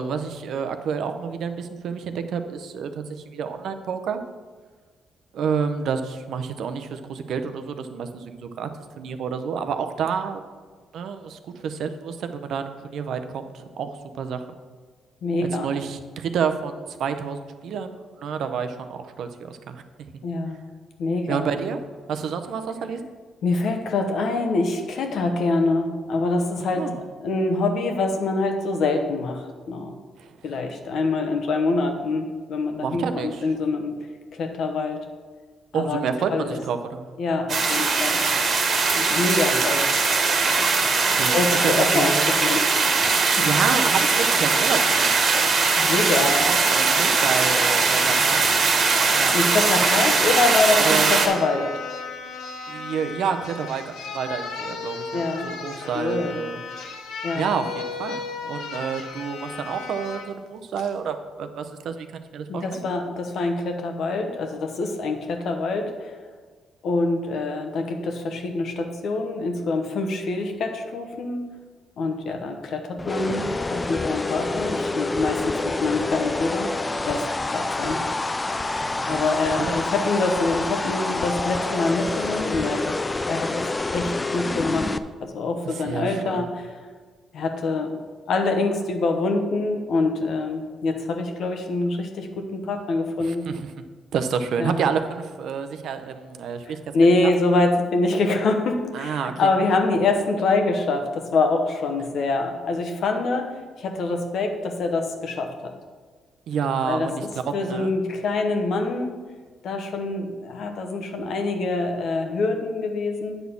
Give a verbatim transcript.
Was ich äh, aktuell auch mal wieder ein bisschen für mich entdeckt habe, ist äh, tatsächlich wieder Online-Poker. Ähm, das mache ich jetzt auch nicht fürs große Geld oder so, das sind meistens irgendwie so Gratis-Turniere oder so, aber auch da, ne, das ist gut fürs Selbstbewusstsein, wenn man da in einem Turnier weit kommt, auch super Sache. Mega. Als neulich Dritter von zweitausend Spielern, na, da war ich schon auch stolz wie Oskar. Ja, mega. Ja, und bei dir? Hast du sonst was außerlesen? Mir fällt gerade ein, ich kletter gerne, aber das ist halt ein Hobby, was man halt so selten macht. No. Vielleicht einmal in drei Monaten, wenn man dann ja in so einem Kletterwald. Umso mehr freut man sich drauf, oder? Ja, auf jeden Fall. Ich liebe es. Ja, hab ich wirklich gehört. Ich würde aber auch nicht, weil im Kletterwald oder im Kletterwald? Ja, Kletterwald, Walder glaube ich. Ja. So Hochseil. Ja. Ja, auf jeden Fall. Und äh, du machst dann auch äh, so einen Hochseil oder was ist das? Wie kann ich mir das vorstellen? Das war, das war ein Kletterwald, also das ist ein Kletterwald und äh, da gibt es verschiedene Stationen, insgesamt fünf Schwierigkeitsstufen und ja, dann klettert man mit einem Partner, meistens mit meinem kleinen Bruder, das klappt dann. Aber äh, ich habe ihm das so, ich habe ihm das letzte Mal mitgenommen, er hat das echt gut gemacht, also auch für sein Alter. Er hatte alle Ängste überwunden und äh, jetzt habe ich, glaube ich, einen richtig guten Partner gefunden. Das ist doch schön. Ja. Habt ihr alle fünf äh, sicher äh, Schwierigkeitsgrad? Nee, so weit sind wir nicht gekommen. Ah, okay. Aber wir haben die ersten drei geschafft. Das war auch schon sehr... Also ich fand, ich hatte Respekt, dass er das geschafft hat. Ja, weil das ist glaub, für so einen kleinen Mann da schon... Ja, da sind schon einige äh, Hürden gewesen.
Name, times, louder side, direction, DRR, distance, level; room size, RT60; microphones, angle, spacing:
voice 1, 0.0-4.2 5.3-8.7 9.0-10.4 10.9-14.5 15.6-20.1 21.3-21.8 22.1-23.1 26.7-27.0 30.2-30.4 32.8-33.5 35.7-37.1 39.5-39.6 41.0-42.3 43.0-45.1 46.4-48.4 49.1-49.3 50.8-51.4 52.7-56.6 57.3-62.1 62.3-62.8 72.3-72.4 77.7-78.0 78.7-78.9 79.6-79.8 85.7-86.5 93.2-93.7 94.1-97.2 98.9-99.5 106.5-107.9, right 6 dB, 70° right, 8 dB, 0.7 m, -29 dB
voice 2, 15.2-15.7 20.2-20.7 21.0-21.5 23.4-26.9 27.2-29.9 30.4-33.9 34.3-35.0 35.7-36.0 36.3-36.6 37.2-38.2 39.0-39.9 41.3-42.7 43.4-43.5 45.7-46.5 49.3-51.8 55.1-55.5 55.9-56.4 57.2-57.5 62.5-66.1 66.8-71.4 72.0-76.8 77.0-77.3 77.5-78.0 79.1-83.0 83.3-86.7 87.3-88.0 88.3-93.5 94.6-94.7 96.7-105.7 106.8-107.1 107.5-109.1 109.6-113.4, left 3 dB, 65° left, 5 dB, 1.1 m, -25 dB
sound 1, 37.5-51.3, right 4 dB, 55° right, 1.4 m, -20 dB
sound 2, 49.9-60.3 60.8-60.9, left 4 dB, 85° left, 0.9 m, -35 dB
sound 3, 73.0-85.0, left 2 dB, 20° left, 0.4 m, -27 dB
9.1 x 4.2 x 7.0 m, 1.5 s
cardioid pair, 90°, 0 cm